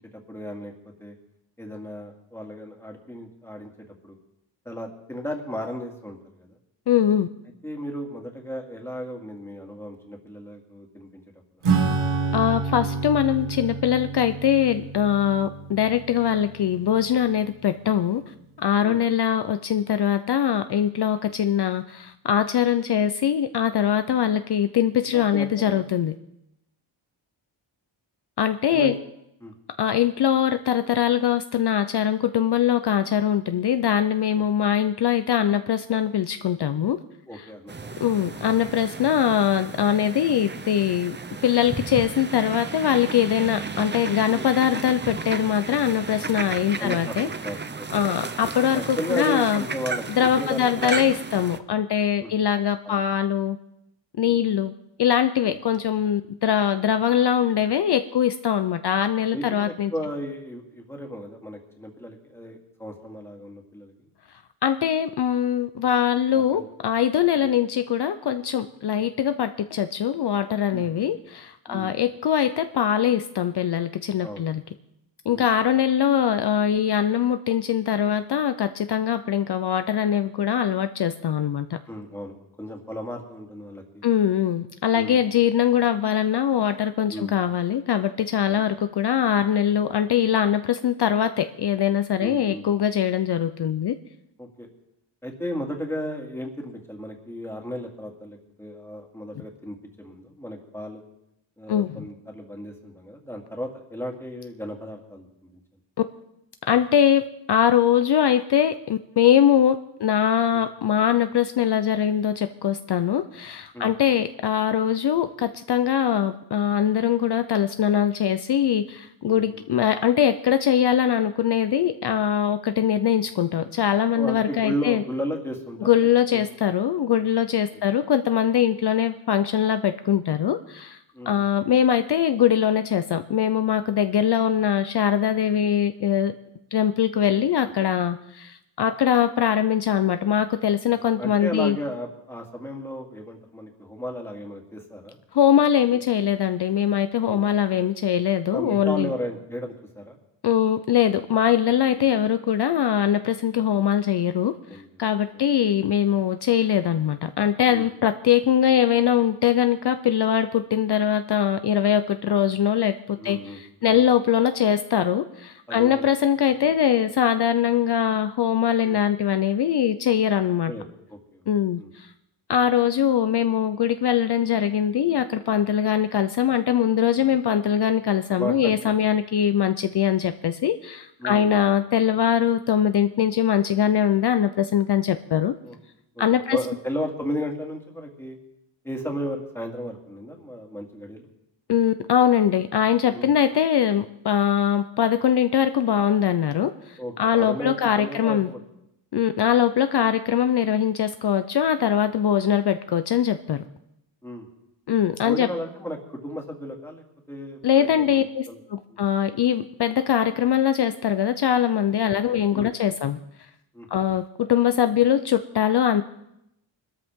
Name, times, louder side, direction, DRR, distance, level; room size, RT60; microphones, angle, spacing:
voice 1, 0.3-0.7 1.0-1.1 1.6-3.7 4.0-4.2 4.7-6.6 7.6-11.2 18.8-19.0 21.2-21.3 25.1-25.8 28.7-28.9 29.4-29.5 34.3-34.4 37.3-37.9 38.2-38.4 44.3-44.5 46.8-47.9 48.7-51.0 52.2-52.4 52.8-53.0 54.2-54.4 55.4-55.6 59.3-64.1 66.3-66.7 67.3-67.5 68.8-69.0 70.7-70.9 71.7-71.9 74.2-74.4 75.3-75.5 81.9-84.0 84.9-85.2 87.1-87.4 88.5-88.6 92.2-92.6 94.4-94.7 95.2-101.0 101.6-105.3 110.5-110.6 113.7-113.9 119.3-119.6 124.2-126.4 127.7-127.8 131.1-131.4 137.3-137.4 141.2-145.2 145.9-146.0 147.3-147.4 148.5-150.2 154.7-154.9 157.7-157.9 163.2-164.0 165.7-166.0 166.6-166.7 168.8-169.0 170.7-170.8 171.1-171.4 171.8-171.9 178.4-178.9 181.2-181.6 185.6-185.8 186.1-186.2 186.5-188.4 188.8-191.3 193.1-193.3 197.0-198.6 204.2-204.5 205.2-208.6 208.9-209.0 212.5-212.7 213.7-213.9, equal, 5° left, 1 dB, 2.4 m, -34 dB
voice 2, 6.9-7.3 12.3-26.1 28.4-28.9 29.8-37.0 37.3-37.5 38.0-41.2 41.4-47.3 47.9-49.6 50.1-53.6 54.2-54.7 55.0-59.9 64.6-74.6 75.3-81.8 84.0-94.0 101.7-102.0 106.6-125.0 125.8-131.0 131.3-136.3 136.7-141.8 145.3-149.1 150.4-170.7 171.5-172.1 172.5-185.5 186.2-186.6 191.7-198.5 199.1-203.6 204.9-205.5 207.6-213.2 213.9-216.0, left 10 dB, 55° left, 10 dB, 0.6 m, -22 dB
Acoustic guitar / Strum, 11.6-17.6, right 4 dB, 85° right, 1.8 m, -28 dB
sound 1, 37.7-51.6, right 4 dB, 25° right, 0.7 m, -34 dB
24.0 x 13.5 x 3.7 m, 0.82 s
wide cardioid pair, 140°, 47 cm